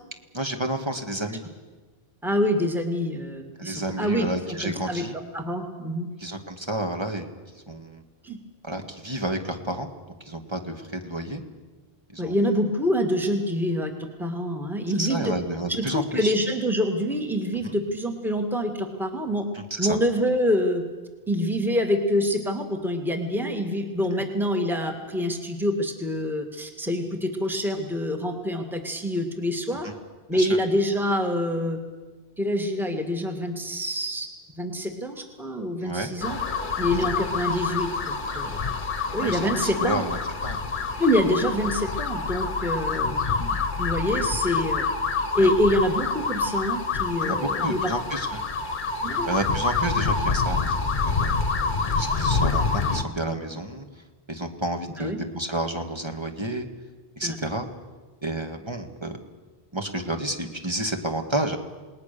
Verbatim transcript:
Non, j'ai pas d'enfants, c'est des amis. Ah oui, des amis, heu, qui Des sont ah amis, oui, voilà, qui avec sont qui j'ai comme ça avec grandi, leurs parents. Mmh mh. qui sont comme ça, voilà et qui sont voilà, qui vivent avec leurs parents, donc ils ont pas de frais de loyer. Ils Ouais, il y en a ont beaucoup, hein, de jeunes qui vivent avec leurs parents, hein. c'est Ils ça, vivent il y de en a il y en a de je plus en trouve que les plus. jeunes d'aujourd'hui, ils vivent de plus en plus longtemps avec leurs parents. Mon Mmh, c'est mon ça. neveu, heu, il vivait avec, heu, ses parents, pourtant il gagne bien. Il vit bon, maintenant il a pris un studio parce que ça lui coûtait trop cher de rentrer en taxi, heu, tous les Mmh mh. soirs, Bien mais sûr. il a déjà, heu, quel âge il a? Il a déjà vingt vingt-sept ans, je crois, ou Ouais. vingt-six ans. Il est né en quatre-vingt-dix-huit, donc heu, oui, Ouais, il a ils ont vingt-sept voilà, ans. vingt-sept ans. Oui, il a déjà vingt-sept ans, donc heu, vous voyez, c'est, heu et et il y en a beaucoup comme ça, hein, qui, Il y en a heu, beaucoup, de plus en plus, ouais. Il y en a de plus en plus des gens qui font ça, heu, parce qu'ils se rendent compte qu'ils sont bien à la maison, ils ont pas envie Bah de oui. dépenser l'argent dans un loyer et Mmh. cetera et heu, bon, heu, moi ce que je leur dis, c'est utiliser cet avantage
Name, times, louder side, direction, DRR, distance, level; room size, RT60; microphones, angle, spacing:
voice 1, 0.3-1.4 3.6-5.1 6.2-7.3 7.7-8.0 8.6-9.9 10.3-11.4 12.1-12.5 15.0-16.3 17.6-17.7 19.5-20.0 29.8-29.9 30.3-30.5 35.8-36.1 36.9-37.1 39.2-40.6 45.4-45.5 47.2-48.4 49.3-51.3 52.0-53.9 54.3-56.7 57.2-57.7 58.2-59.2 59.7-61.6, right 1 dB, 25° right, 4 dB, 1.9 m, -30 dB
voice 2, 2.2-6.1 8.2-8.4 12.2-13.9 14.2-15.3 15.8-19.4 19.8-20.8 21.3-29.9 30.3-31.8 32.4-34.3 34.6-36.4 36.8-38.5 39.1-40.0 41.0-43.5 43.8-44.8 45.3-47.9 49.0-49.3 55.0-55.2 57.2-57.4, equal, ahead, 4 dB, 2.0 m, -26 dB
sound 1, 36.2-53.0, left 4 dB, 50° left, 1.3 m, -27 dB
28.0 x 20.0 x 6.9 m, 1.3 s
omnidirectional pair, 1.1 m